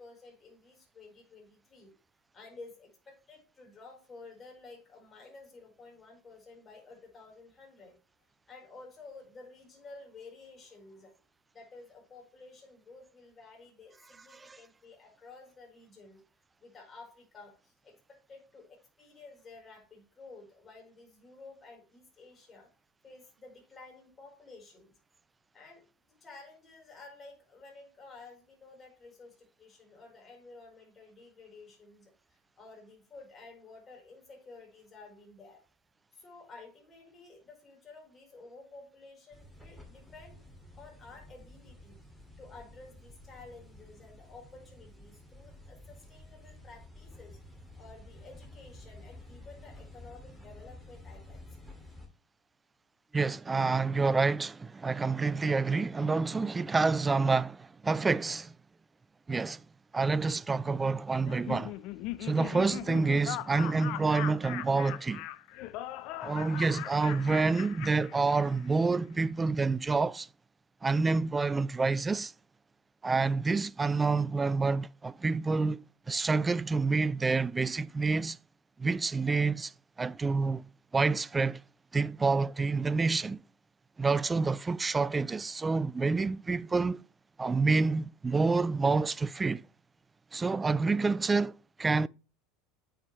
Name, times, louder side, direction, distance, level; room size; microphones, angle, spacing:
voice 1, 0.0-1.9 2.3-7.9 8.5-11.2 11.5-16.2 16.6-22.7 23.0-24.9 25.5-25.9 26.2-35.6 36.1-40.4 40.7-42.0 42.4-47.4 47.8-51.4, left 3 dB, 25° left, 4.6 m, -52 dB
sound 1, 39.3-52.1, left 1 dB, 5° left, 2.5 m, -51 dB
voice 2, 53.1-58.5 59.3-59.6 59.9-61.7 62.2-65.2 66.2-70.3 70.8-72.3 73.0-78.4 78.8-79.7 80.0-80.6 80.9-81.6 81.9-83.4 84.0-87.0 87.4-89.6 90.3-92.1, right 4 dB, 20° right, 0.3 m, -28 dB
Laughter, 61.2-68.7, left 15 dB, 55° left, 0.4 m, -40 dB
8.5 x 5.6 x 3.2 m
figure-of-eight pair, 75°, 0 cm